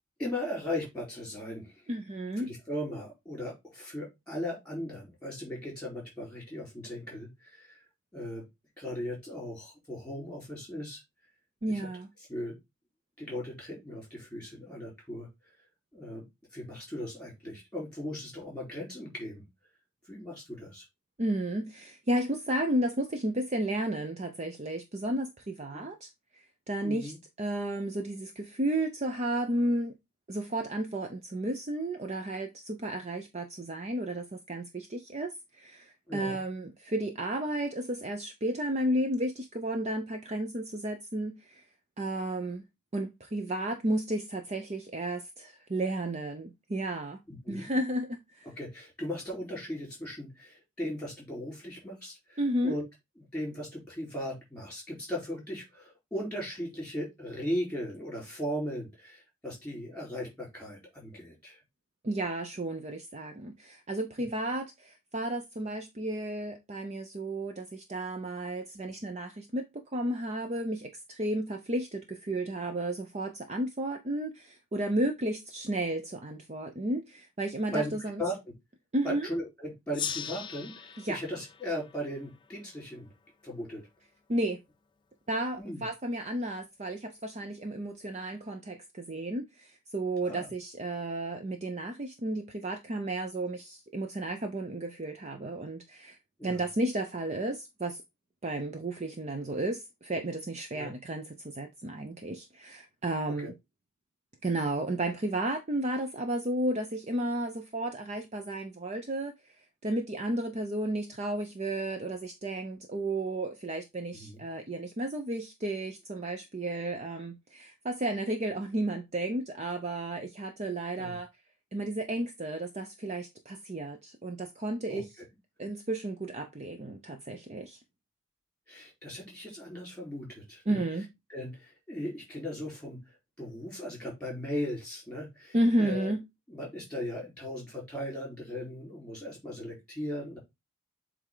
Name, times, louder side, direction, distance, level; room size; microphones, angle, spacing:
voice 1, 0.2-1.9 2.4-7.8 8.1-8.4 8.8-11.0 12.3-12.6 13.2-15.3 15.9-16.2 16.5-19.4 20.1-20.8 25.7-25.8 26.8-27.2 36.1-36.4 47.3-47.6 48.6-52.9 53.3-61.6 77.7-77.9 78.2-78.4 79.0-83.1 83.4-83.8 85.6-85.8 90.2-90.5 96.4-96.6 100.7-100.9 103.4-103.5 114.1-114.4 121.0-121.2 124.9-125.0 128.7-130.8 131.3-136.1 136.5-140.4, equal, 5° left, 4.2 m, -37 dB
voice 2, 1.9-2.5 11.6-12.1 21.2-27.1 27.4-29.9 30.3-41.6 42.0-42.6 42.9-47.2 47.5-48.4 52.4-52.8 62.0-78.2 78.9-79.3 81.0-81.2 84.3-84.6 85.3-98.0 98.4-103.5 104.4-121.3 121.7-125.3 125.6-127.8 130.7-131.1 135.5-136.2, right 1 dB, 30° right, 0.6 m, -33 dB
Gong, 79.9-83.1, left 8 dB, 20° left, 0.3 m, -40 dB
7.6 x 3.4 x 3.8 m
head